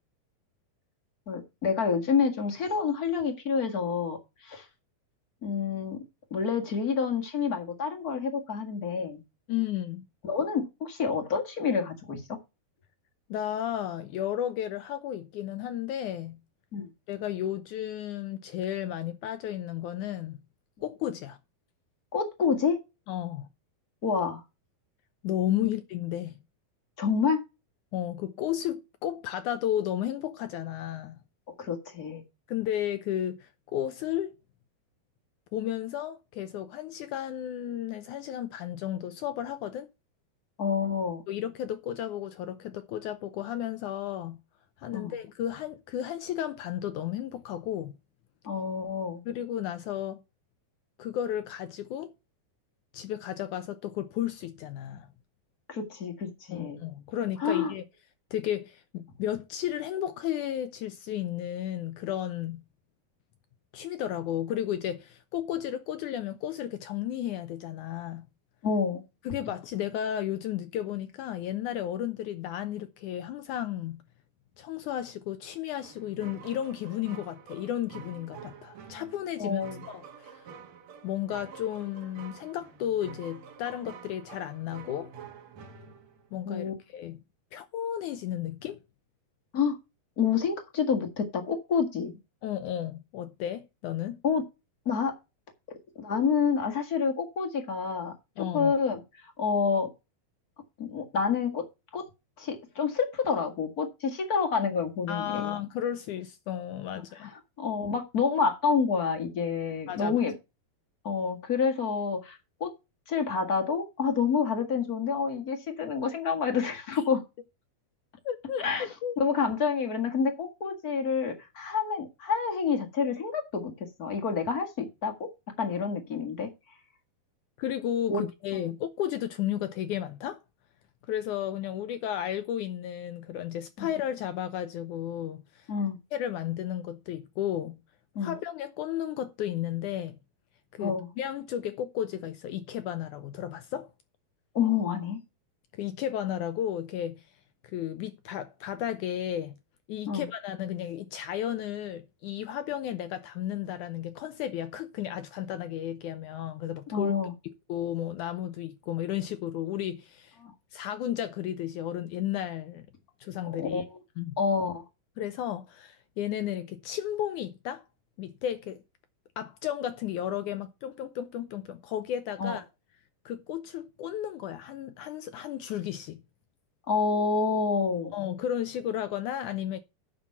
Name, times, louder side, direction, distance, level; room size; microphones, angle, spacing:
voice 1, 1.3-4.7 5.4-6.0 6.3-9.2 10.2-12.4 16.7-16.9 22.1-22.8 24.0-24.4 27.0-27.4 31.6-32.2 40.6-41.2 44.9-45.1 48.4-49.2 55.7-56.8 57.4-57.7 68.6-69.0 79.4-79.8 86.4-86.7 89.5-89.8 90.2-92.2 94.2-94.4 94.8-95.2 95.7-99.9 100.8-101.7 101.9-102.0 102.4-105.6 107.1-110.3 111.0-112.7 113.1-117.2 118.6-125.3 125.6-126.5 128.1-128.2 128.5-128.8 133.8-133.9 135.7-136.0 138.1-138.3 140.8-141.1 144.5-145.2 150.1-150.3 156.9-157.3 160.4-160.5 163.4-163.8 164.4-164.8 172.4-172.6 176.9-178.1, left 6 dB, 40° left, 1.3 m, -28 dB
voice 2, 9.5-10.0 13.3-16.4 17.1-20.4 20.8-21.4 23.1-23.5 25.2-26.4 27.9-31.2 32.5-34.3 35.5-39.9 41.3-44.4 44.8-47.9 49.3-50.2 51.0-52.1 52.9-55.1 56.5-57.8 58.3-62.6 63.7-68.3 69.3-74.0 74.6-79.6 79.9-80.4 81.0-85.1 86.3-87.2 87.5-88.8 92.4-94.2 98.4-98.7 105.1-107.3 109.9-110.2 118.3-119.2 127.6-130.4 131.1-135.7 136.1-137.8 138.2-140.2 140.7-143.9 145.7-147.2 147.6-149.5 149.9-157.1 157.7-160.4 160.7-162.9 163.2-163.8 164.2-164.4 165.2-167.8 168.2-168.8 169.4-172.7 173.3-176.2 178.1-179.8, left 11 dB, 80° left, 1.8 m, -33 dB
sound 1, 75.8-86.4, right 6 dB, 55° right, 2.3 m, -48 dB
9.3 x 6.2 x 5.7 m
omnidirectional pair, 4.4 m